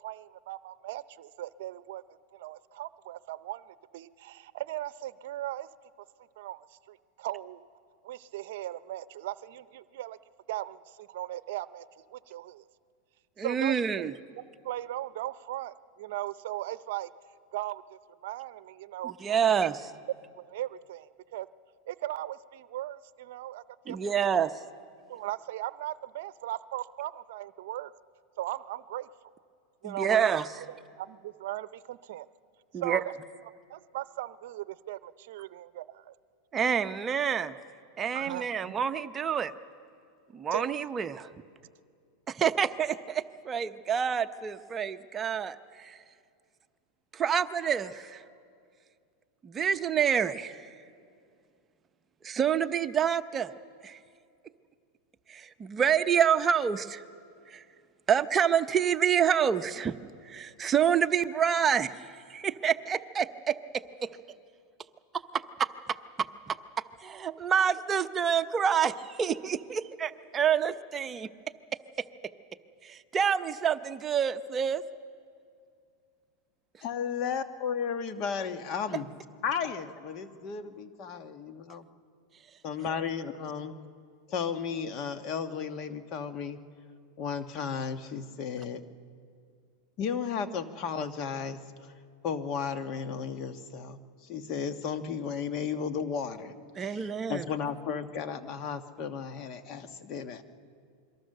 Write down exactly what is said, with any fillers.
complain about my mattress, like that it wasn't, you know, as comfortable as I wanted it to be. And then I said, girl, it's people sleeping on the street cold, wish they had a mattress. I said, you you, you act like you forgot when you were sleeping on that air mattress with your husband. So mm. don't play on, don't front, you know. So it's like God was just reminding me, you know, yes, with everything, because it can always be worse, you know. I can tell yes. When I say I'm not the best, but I promise I ain't the worst. So I'm I'm grateful. You know, yes. I'm just learning to be content. So yes. that's, that's my something good. It's that maturity in God. Amen. Amen. Won't He do it? Won't He will? Praise God, sis. Praise God. Prophetess, visionary, soon to be doctor, radio host, upcoming T V host, soon to be bride. My sister in Christ, Ernestine. Tell me something good, sis. Hello, everybody. I'm tired, but it's good to be tired, you know. Somebody um told me, uh, elderly lady told me one time, she said, you don't have to apologize for watering on yourself. She said some people ain't able to water. Amen. That's when I first got out of the hospital. I had an accident at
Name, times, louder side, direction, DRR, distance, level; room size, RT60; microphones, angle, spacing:
voice 1, 0.0-5.7 6.4-7.6 8.0-10.2 10.5-11.9 12.1-12.6 13.4-13.8 14.6-17.1 17.5-19.4 20.4-21.5 21.9-24.3 25.1-27.9 28.4-29.1 29.8-30.3 31.0-32.3 32.8-33.0 33.7-36.1 38.1-38.7 40.5-40.9, right 14 dB, 70° right, 15 dB, 0.6 m, -38 dB
voice 2, 13.4-14.1 19.0-19.9 23.9-24.6 29.8-30.5 32.7-33.0 36.5-37.6 38.0-39.5 40.3-41.3 42.3-46.0 47.1-48.2 49.4-50.8 52.2-53.5 53.8-54.0 55.3-57.0 57.5-57.6 58.1-59.9 60.2-63.8 65.6-65.7 66.5-66.6 67.0-71.3 72.0-72.1 72.8-74.8 96.7-97.4, right 8 dB, 25° right, 9 dB, 0.8 m, -27 dB
voice 3, 76.8-79.1 79.4-81.8 82.6-83.8 84.3-86.6 87.2-88.8 90.0-91.9 92.2-96.5 96.8-100.4, left 6 dB, 45° left, 8 dB, 1.4 m, -34 dB
27.0 x 23.0 x 6.7 m, 2.3 s
supercardioid pair, 125°, 0 cm